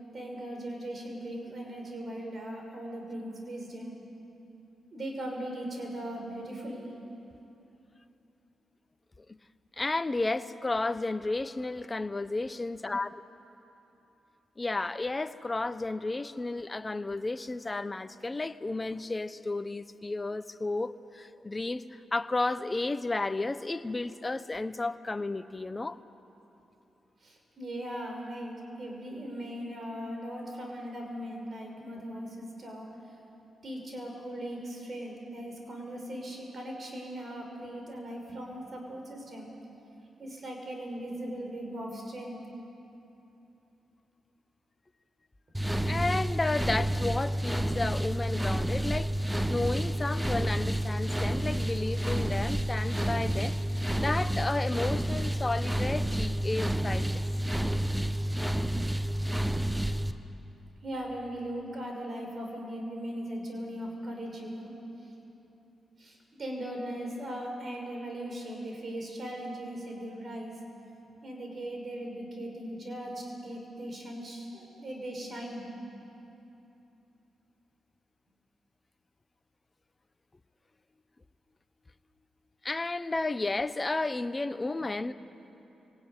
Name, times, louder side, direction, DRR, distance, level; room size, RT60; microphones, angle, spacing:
voice 1, 0.1-4.0 4.9-7.0 27.2-32.9 33.6-39.5 40.2-42.4 60.8-64.8 66.0-70.6 71.2-75.7, right 1 dB, 50° right, 2 dB, 5.9 m, -39 dB
voice 2, 9.8-13.2 14.6-26.0 45.8-49.1 49.5-53.6 54.0-57.1 82.6-85.1, left 2 dB, 25° left, 12 dB, 0.9 m, -32 dB
sound 1, 45.5-60.1, right 1 dB, 5° right, 1.1 m, -29 dB
22.5 x 18.0 x 10.0 m, 3.0 s
supercardioid pair, 60°, 0 cm